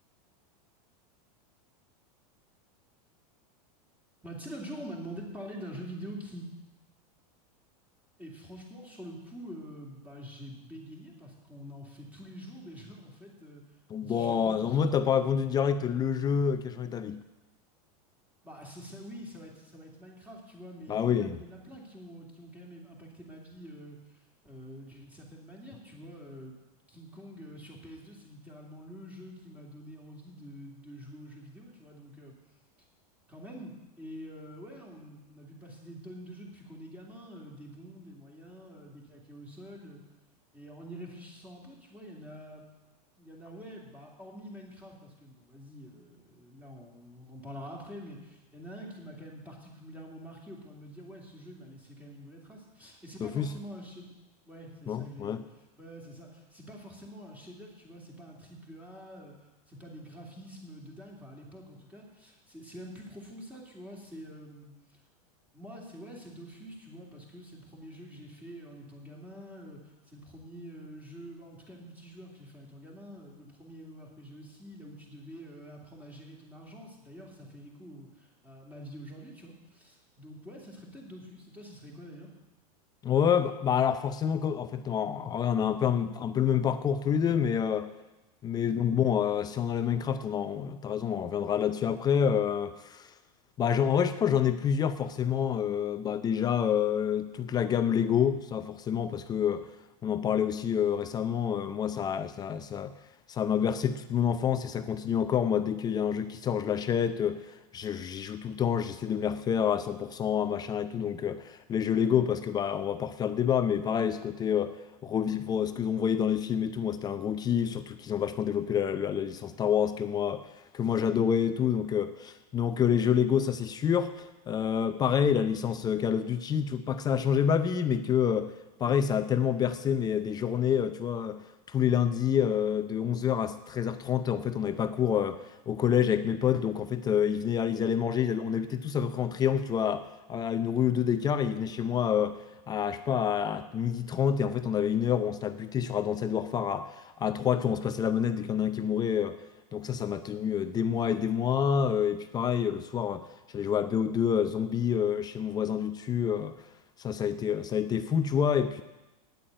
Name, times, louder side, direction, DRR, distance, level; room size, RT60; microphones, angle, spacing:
voice 1, 4.2-6.5 8.2-13.6 14.0-15.0 18.4-26.6 26.9-32.4 33.3-40.0 40.5-42.6 43.2-54.1 54.5-55.4 55.8-59.3 59.7-65.0 65.5-82.3, equal, 5° right, -1 dB, 2.9 m, -46 dB
voice 2, 13.9-17.2 20.9-21.4 53.2-53.5 54.9-55.4 83.0-87.9 88.4-93.1 93.6-99.7 100.0-102.9 103.3-128.5 128.8-149.4 149.7-156.7 157.0-158.8, left 8 dB, 20° left, 10 dB, 0.5 m, -28 dB
9.3 x 8.5 x 9.0 m, 1.0 s
supercardioid pair, 140°, 20 cm